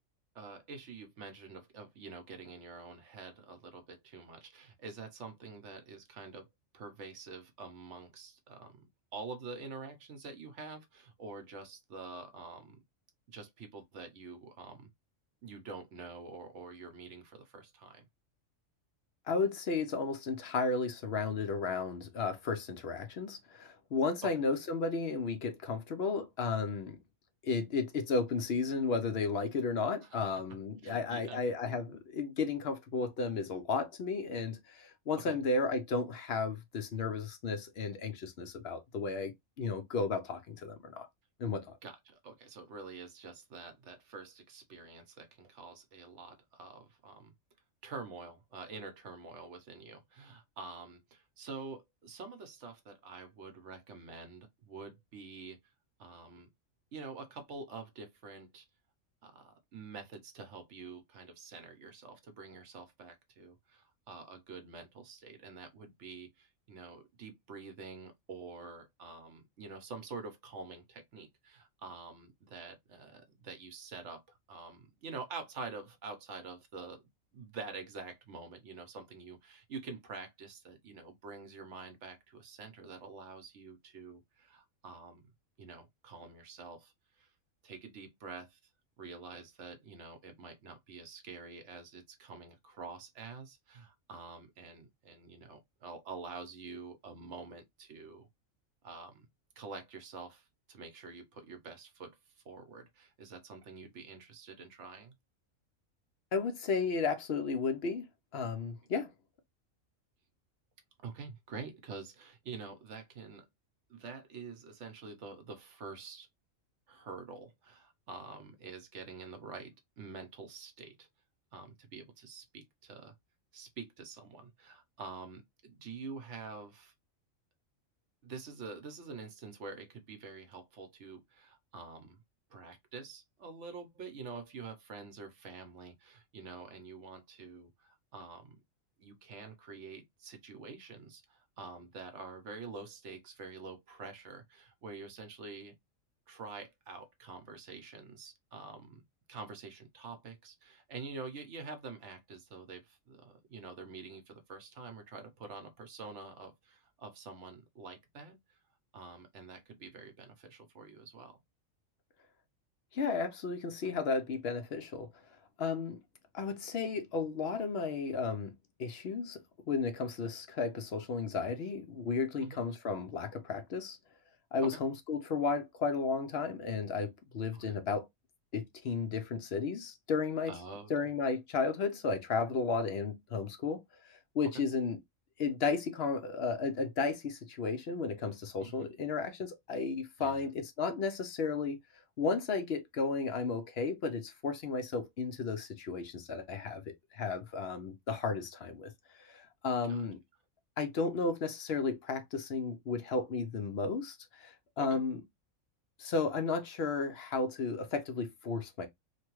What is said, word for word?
uh, issue you've mentioned of of, you know, getting in your own head a little bit too much, is that something that is kind of pervasive amongst, um, all of the interactions that you have, or just the, um just people that you, um, you don't know or or you're meeting for the first time? I would say it's almost entirely surrounded around, uh, first interactions. Once I Okay. know somebody and we get comfortable, um, it it it's open season whether they like it or not. Um, I I Yeah. I I have eh, getting comfortable with them is a lot to me, and once Okay. I'm there, I don't have this nervousness and anxiousness about the way I, you know, go about talking to them or not and whatnot. Gotcha. Okay, so it really is just that that first experience that can cause a lot of um, turmoil, uh, inner turmoil within you. Um, so some of the stuff that I would recommend would be, um, you know, a couple of different uh, methods to help you kind of center yourself, to bring yourself back to uh, a good mental state. And that would be, you know, deep breathing or, um, you know, some sort of calming technique um, that uh, that you set up, um, you know, outside of outside of the that exact moment, you know, something you you can practice that, you know, brings your mind back to a center that allows you to, um, you know, calm yourself, take a deep breath, realize that, you know, it might not be as scary as it's coming across as, um, and and you know, al- allows you a moment to um, collect yourself to make sure you put your best foot forward. Is that something you'd be interested in trying? I would say it absolutely would be. Um, yeah. Okay, great, because you know that can that is essentially the the first hurdle, um, is getting in the right mental state, um, to be able to speak to speak to someone. Um, do you have this is a this is an instance where it could be very helpful to um, practice a little bit. You know, if you have friends or family, you know, and you want to, um, you can create situations um, that are very low stakes, very low pressure, where you essentially try out conversations. Um, conversation topics, and you know you, you have them act as though they've uh, you know they're meeting you for the first time, or try to put on a persona of of someone like that, um, and that could be very beneficial for you as well. Yeah, I absolutely can see how that would be beneficial. Um, I would say a lot of my um, issues when it comes to this type of social anxiety weirdly Mhm. comes from lack of practice. I was Okay. homeschooled for wi- quite a long time, and I lived in about fifteen different cities during my Okay. during my childhood. So I traveled a lot in homeschool, which Okay. is an a dicey con- uh, a, a dicey situation when it comes to social Hmm. interactions. I Yeah. find it's not necessarily once I get going, I'm okay, but it's forcing myself into those situations that I have it have, um, the hardest time with. Gotcha. Um, I don't know if necessarily practicing would help me the most, Okay. um, so I'm not sure how to effectively force my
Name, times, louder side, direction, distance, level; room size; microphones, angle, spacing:
voice 1, 0.3-6.5 6.7-12.8 13.3-14.9 15.4-18.1 24.2-24.3 30.0-30.2 30.8-31.4 35.3-35.4 41.8-47.3 47.8-55.6 56.0-56.5 56.9-58.6 59.2-77.0 77.3-85.3 85.6-87.3 87.6-88.6 89.0-98.3 98.8-99.3 99.6-105.1 111.0-113.5 113.9-116.3 116.9-121.1 121.5-123.1 123.5-126.9 128.2-132.2 132.5-138.6 139.0-145.7 146.3-149.0 149.3-158.6 158.9-161.4 172.4-172.6 174.6-174.8 177.5-177.8 180.5-180.9 188.6-188.9 190.2-190.4 199.8-200.1 204.8-205.0, right 4 dB, 65° right, 1.0 m, -47 dB
voice 2, 19.3-27.0 27.4-41.1 41.4-41.7 106.3-108.0 108.3-109.1 162.9-165.1 165.6-166.0 166.3-168.5 168.8-169.4 169.7-174.0 174.5-178.1 178.5-180.5 180.9-185.0 185.4-191.8 192.2-198.9 199.2-200.2 200.8-205.2 206.0-208.9, left 4 dB, 60° left, 0.8 m, -33 dB
3.0 x 2.2 x 3.0 m
omnidirectional pair, 1.4 m